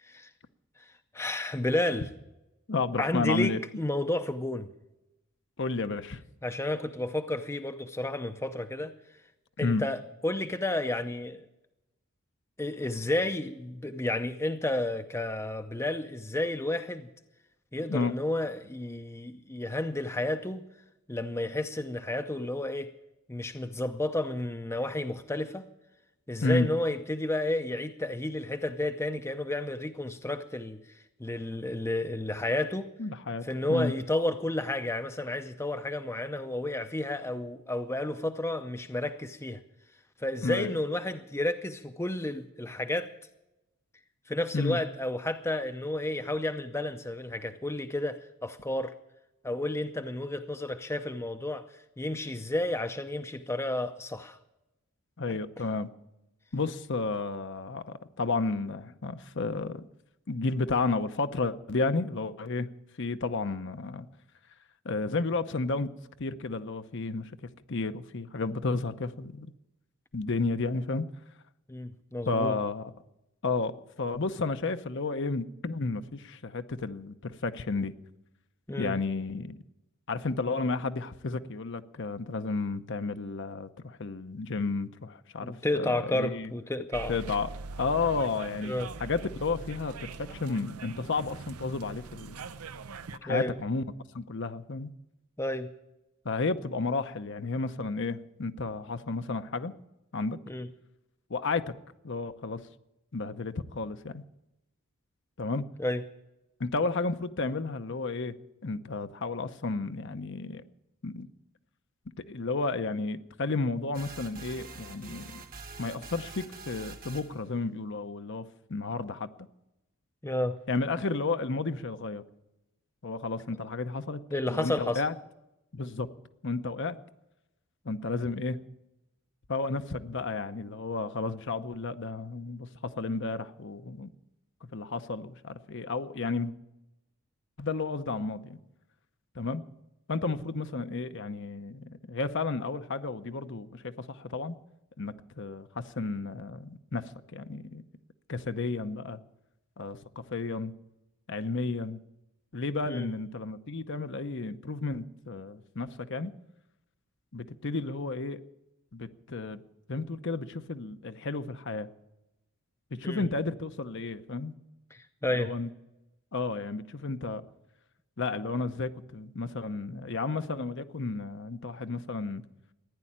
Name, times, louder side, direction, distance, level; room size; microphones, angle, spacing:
voice 1, 1.1-2.1 3.0-4.7 6.4-8.9 9.6-11.4 12.6-17.1 17.7-20.6 21.1-22.9 23.3-25.7 26.3-30.8 31.2-32.9 33.5-39.6 40.2-43.1 44.3-48.9 49.4-54.4 55.3-55.4 71.7-72.5 78.7-78.9 85.4-87.2 88.6-88.9 93.3-93.5 95.4-95.7 100.5-100.7 105.8-106.0 120.2-120.6 124.3-125.0 152.9-153.1 163.0-163.2 165.2-165.5, left 1 dB, 10° left, 0.6 m, -31 dB
voice 2, 2.7-3.6 5.6-6.2 9.6-9.8 17.9-18.1 26.4-26.7 33.0-33.9 40.4-40.7 44.5-44.8 55.2-55.9 56.5-59.9 60.3-62.7 62.9-64.1 64.8-65.9 66.2-69.5 70.1-71.1 72.2-72.9 73.4-77.9 78.8-79.6 80.1-86.5 87.1-87.5 87.8-88.7 89.0-92.4 93.2-93.8 94.1-94.9 96.2-99.7 100.1-100.4 101.3-101.7 102.0-102.6 103.1-104.2 105.4-105.6 106.6-108.4 108.6-110.6 111.0-111.3 112.2-115.4 115.8-119.3 120.7-122.2 123.0-124.2 124.5-125.1 125.7-126.1 126.4-127.0 127.8-128.6 129.5-134.1 134.7-136.6 137.6-138.6 139.3-139.6 140.1-144.6 145.0-147.8 148.3-149.2 149.8-150.7 151.3-152.0 152.5-156.3 157.3-158.4 158.9-159.6 159.9-161.9 162.9-164.5 165.3-165.7 166.3-167.4 168.2-172.4, left 3 dB, 55° left, 0.8 m, -32 dB
sound 1, 86.9-93.2, right 4 dB, 80° right, 0.7 m, -42 dB
sound 2, 113.9-117.4, right 4 dB, 40° right, 1.2 m, -45 dB
15.0 x 10.5 x 8.7 m
head